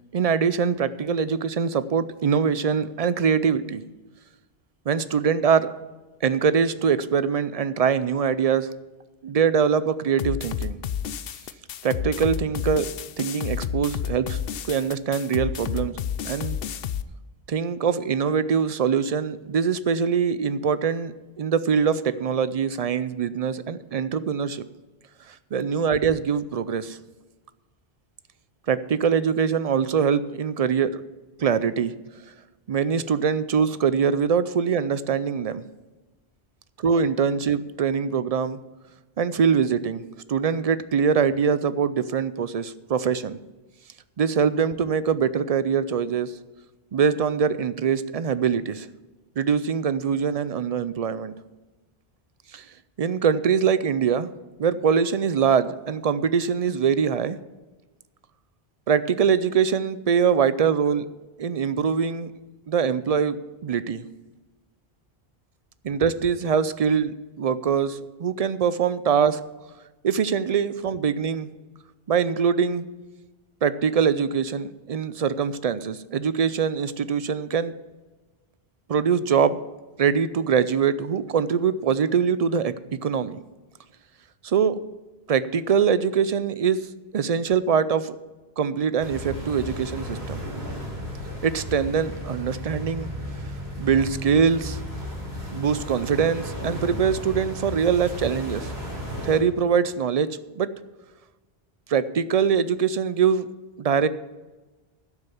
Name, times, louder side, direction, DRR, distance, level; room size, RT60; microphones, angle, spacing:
voice 1, 0.1-3.8 4.9-5.7 6.2-8.7 9.2-10.8 11.8-14.4 14.6-16.0 16.2-16.6 17.5-24.7 25.3-27.0 28.7-31.0 31.4-31.9 32.7-35.6 36.8-38.6 39.2-40.0 40.3-43.4 44.2-46.3 46.9-48.9 49.4-51.3 52.5-52.7 53.0-54.3 54.6-57.4 58.9-61.1 61.4-62.3 62.7-64.0 65.8-69.4 70.0-71.5 72.1-72.8 73.6-77.7 78.9-79.6 80.0-83.4 84.4-84.8 85.3-86.8 87.1-88.2 88.6-90.4 91.4-93.1 93.8-94.8 95.5-98.7 99.2-100.3 100.6-100.7 101.9-103.5 103.8-104.1, right 6 dB, 50° right, 14 dB, 0.4 m, -23 dB
sound 1, 10.2-17.0, left 9 dB, 70° left, 0.7 m, -30 dB
sound 2, 89.0-99.4, equal, 85° right, 4.2 m, -34 dB
12.0 x 6.6 x 7.0 m, 1.2 s
omnidirectional pair, 1.1 m